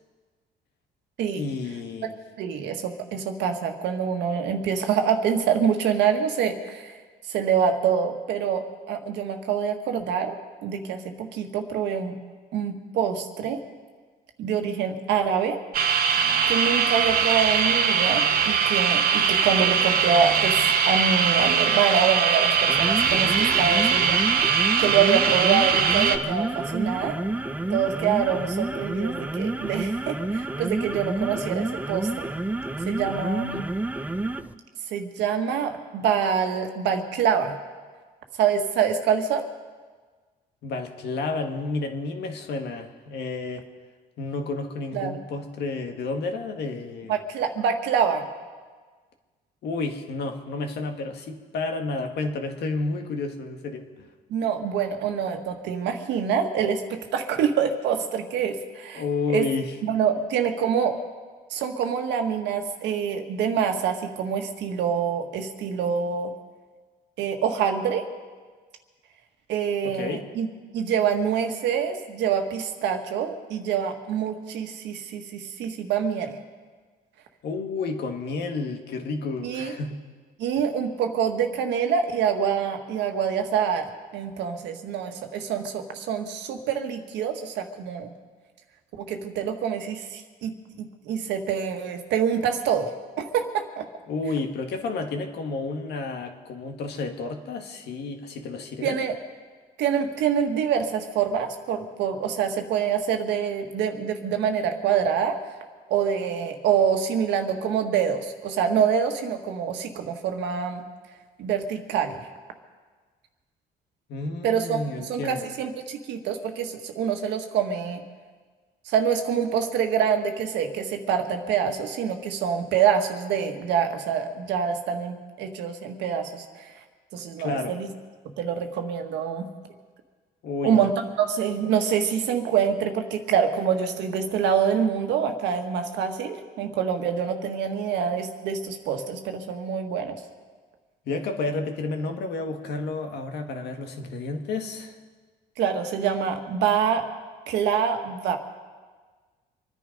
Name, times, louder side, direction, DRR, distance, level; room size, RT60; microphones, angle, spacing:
voice 1, 1.3-2.2 40.6-43.7 44.2-47.1 49.6-54.1 58.9-59.8 69.8-70.3 77.4-80.0 80.5-80.6 94.1-99.0 114.1-115.5 127.4-127.8 130.4-130.9 141.0-145.0, left 3 dB, 75° left, 5 dB, 1.8 m, -31 dB
voice 2, 2.4-7.0 7.3-10.4 10.6-12.2 12.5-13.6 14.4-15.6 16.5-27.2 27.7-32.3 32.8-33.7 34.9-37.5 38.4-39.5 44.9-45.2 47.1-48.3 54.3-59.0 59.3-59.4 59.8-61.0 61.5-66.3 67.2-68.1 69.5-70.5 70.7-76.4 79.4-79.7 80.4-88.1 89.0-93.8 98.8-99.1 99.8-105.4 105.9-110.8 111.4-112.2 114.4-118.0 118.8-126.7 127.1-127.9 128.4-129.5 130.6-130.9 131.2-140.2 145.6-147.0 147.5-148.4, right 7 dB, 90° right, 5 dB, 1.6 m, -26 dB
sound 1, 15.7-26.2, right 7 dB, 55° right, 1.1 m, -21 dB
sound 2, 22.5-34.5, right 2 dB, 10° right, 0.6 m, -29 dB
25.0 x 10.0 x 5.3 m, 1.4 s
cardioid pair, 100°, 18 cm